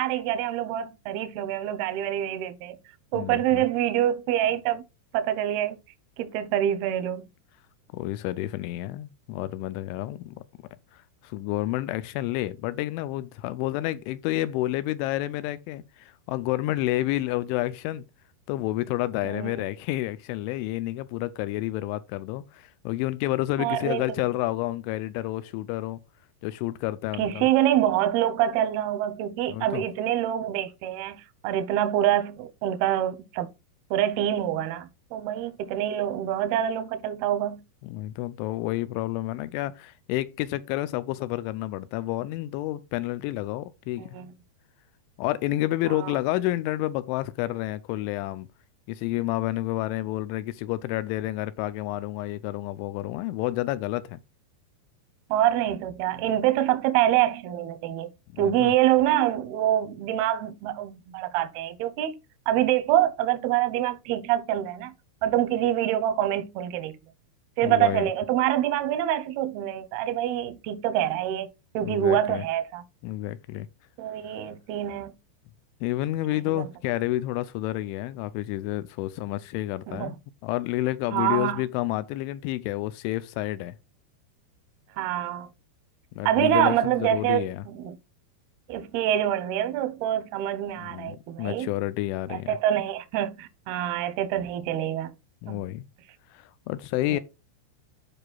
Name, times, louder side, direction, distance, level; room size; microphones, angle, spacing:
voice 1, 0.0-2.8 3.1-4.8 5.1-5.8 6.2-7.3 19.2-19.7 23.6-24.2 27.2-33.5 33.9-37.6 44.0-44.3 45.9-46.1 55.3-58.1 58.4-62.2 62.5-64.9 65.2-67.0 67.6-71.5 71.7-72.8 74.0-75.1 76.5-76.6 79.9-80.1 81.1-81.6 85.0-85.5 86.3-88.0 88.7-91.7 92.3-95.1 95.5-95.6 97.1-97.2, right 12 dB, 80° right, 2.3 m, -26 dB
voice 2, 3.1-3.7 7.9-10.4 10.9-18.0 18.5-26.0 26.4-27.5 29.5-29.8 37.8-44.2 45.2-48.5 48.9-54.2 58.3-58.7 67.6-68.1 71.9-72.4 73.0-73.7 75.8-80.2 80.4-83.8 86.1-87.6 90.8-92.6 95.4-95.8 96.3-97.2, left 16 dB, 85° left, 2.9 m, -30 dB
12.5 x 4.9 x 2.3 m
omnidirectional pair, 5.5 m